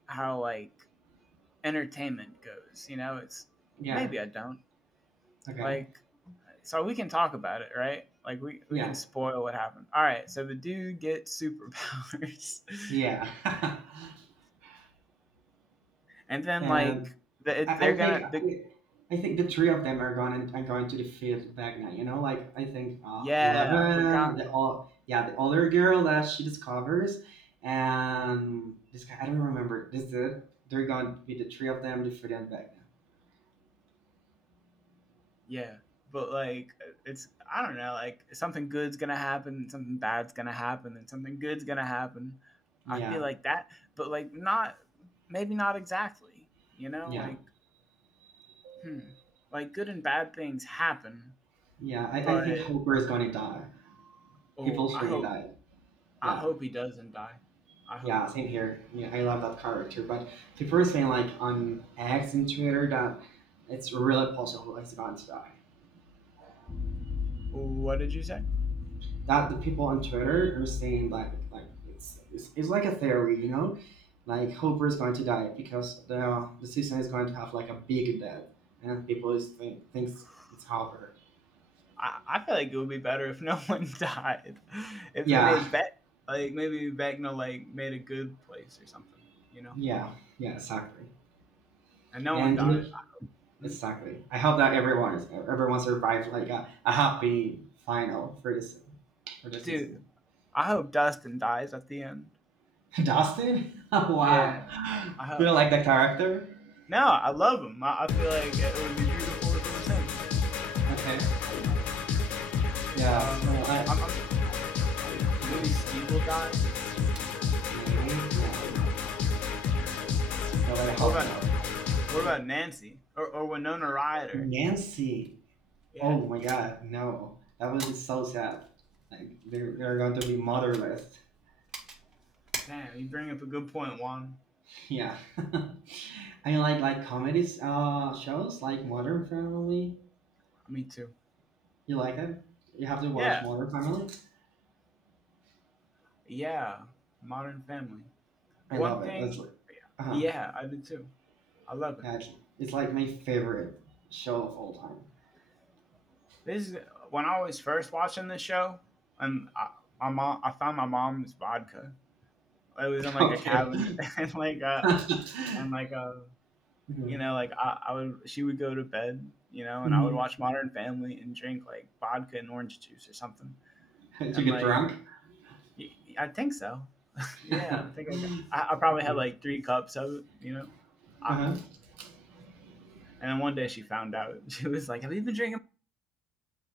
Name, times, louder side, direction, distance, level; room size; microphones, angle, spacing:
voice 1, 0.1-0.7 1.6-3.4 3.9-4.6 5.6-5.9 6.3-6.4 6.7-13.0 16.3-17.0 17.4-18.4 23.2-24.4 35.5-35.8 36.1-42.4 42.9-46.3 46.8-47.4 48.8-49.1 49.5-51.3 52.2-52.7 54.6-55.3 56.2-57.4 57.9-58.1 67.5-68.5 80.4-80.5 82.0-85.9 86.3-88.7 88.9-89.0 89.5-89.8 92.1-93.0 93.6-93.8 99.6-100.0 100.5-102.3 104.2-104.6 105.2-105.5 106.9-110.2 113.1-113.5 113.9-114.2 115.5-116.6 121.0-121.3 122.1-124.5 125.9-126.2 132.7-134.4 140.7-141.1 143.2-143.5 146.3-146.9 147.2-148.0 148.7-149.4 150.1-151.1 151.7-152.1 156.5-158.8 159.2-161.9 162.8-164.9 165.6-166.3 167.1-173.5 174.3-174.8 175.8-176.9 177.2-180.7 181.2-181.4 183.2-185.6, equal, ahead, 0.3 m, -33 dB
voice 2, 3.8-4.1 5.5-5.8 8.7-9.0 12.9-14.1 14.6-14.8 16.6-17.0 17.7-18.6 19.1-30.4 30.7-32.7 42.9-43.2 47.0-47.3 48.6-49.0 51.8-54.0 54.6-55.5 56.2-56.4 58.0-63.3 63.7-65.5 66.4-66.5 69.3-73.9 74.3-78.5 78.8-80.1 80.7-81.1 85.2-85.7 89.7-91.1 92.3-92.8 93.6-98.7 99.3-100.0 102.9-106.7 110.9-111.3 112.9-113.9 115.4-115.7 117.7-118.6 120.7-121.4 124.1-125.3 126.0-127.3 127.6-128.6 129.1-131.1 134.7-140.0 141.9-142.4 142.7-144.2 148.7-149.5 150.0-150.2 152.0-152.3 152.6-153.7 154.1-155.0 163.0-163.9 164.8-165.7 166.9-167.2 169.8-170.2 174.1-175.1 175.4-175.9 177.4-178.4 179.1-179.2 181.2-181.6 182.0-183.0, right 6 dB, 70° right, 1.4 m, -30 dB
sound 1, 66.7-72.4, left 5 dB, 15° left, 0.9 m, -35 dB
sound 2, 108.1-122.3, left 5 dB, 65° left, 1.1 m, -29 dB
sound 3, 123.0-133.3, right 3 dB, 30° right, 2.3 m, -50 dB
7.9 x 2.9 x 4.6 m
cardioid pair, 105°, 2 cm